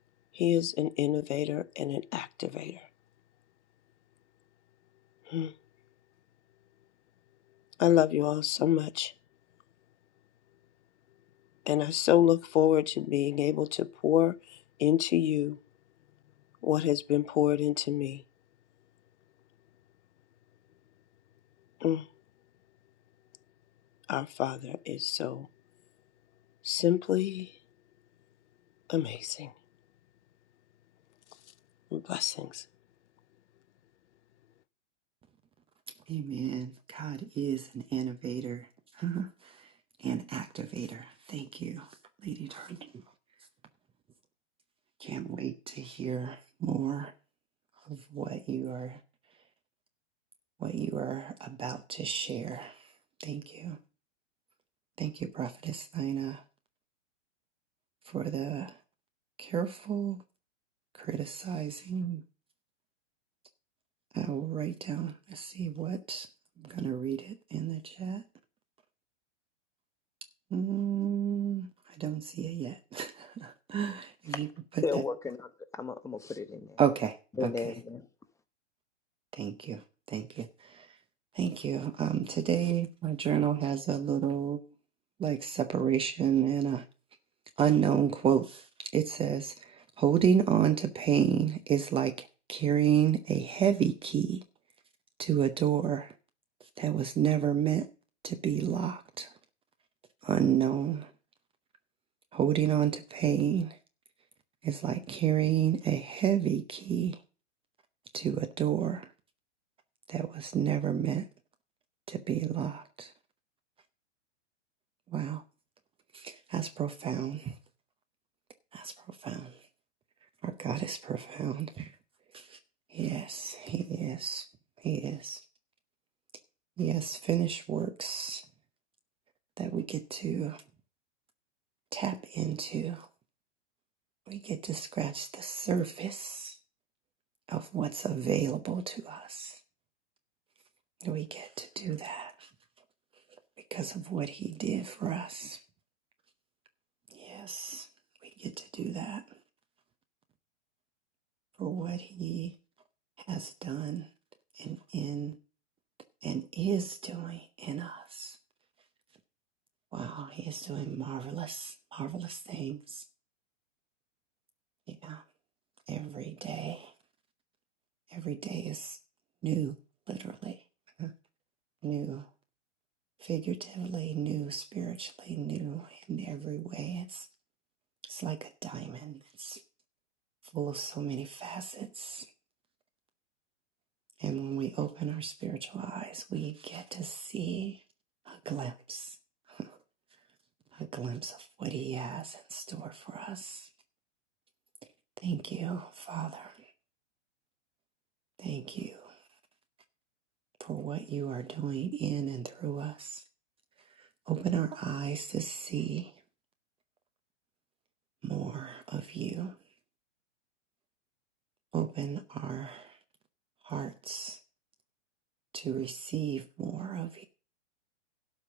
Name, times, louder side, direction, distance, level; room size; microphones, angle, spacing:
voice 1, 0.4-2.8 5.3-5.5 7.8-9.1 11.7-14.3 14.8-15.6 16.6-18.2 21.8-22.0 24.1-25.5 26.6-27.5 28.9-29.5 31.9-32.6, left 12 dB, 70° left, 0.6 m, -27 dB
voice 2, 36.1-38.7 38.9-39.6 40.0-41.9 42.2-42.9 45.0-47.1 47.8-49.0 50.6-52.8 53.2-53.8 55.0-56.4 58.1-58.8 59.4-60.2 61.0-62.2 64.1-66.3 66.6-68.2 70.5-74.5 74.8-74.9 76.8-77.5 79.4-79.8 80.1-80.9 81.3-84.6 85.2-86.8 87.6-94.4 95.2-96.1 96.8-97.9 98.2-99.3 100.2-101.1 102.3-103.8 104.6-107.2 108.1-109.1 110.1-111.3 112.1-113.1 115.1-115.4 116.1-117.5 118.7-118.9 119.2-119.6 120.4-121.9 122.3-122.6 122.9-124.5 124.8-125.4 126.8-128.4 129.6-130.6 131.9-133.1 134.3-136.6 137.5-139.6 141.0-142.5 143.7-145.6 147.1-147.9 148.4-149.2 151.6-152.5 153.3-154.1 154.5-155.3 156.2-158.4 159.9-163.0 164.9-165.2 165.9-166.9 168.1-169.0 169.4-169.7 170.1-170.6 171.0-171.1 171.8-172.2 173.2-177.3 178.0-179.6 180.5-182.2 184.2-187.8 188.3-189.2 189.5-189.7 190.7-193.7 195.2-196.5 198.4-199.2 200.6-203.2 204.3-206.1 208.2-209.5 211.7-212.9 213.6-214.4 215.5-217.3, right 9 dB, 15° right, 0.7 m, -32 dB
voice 3, 74.8-75.5 75.7-76.8 77.4-78.0, left 4 dB, 10° left, 1.0 m, -34 dB
12.0 x 5.3 x 7.3 m
hypercardioid pair, 120°, 36 cm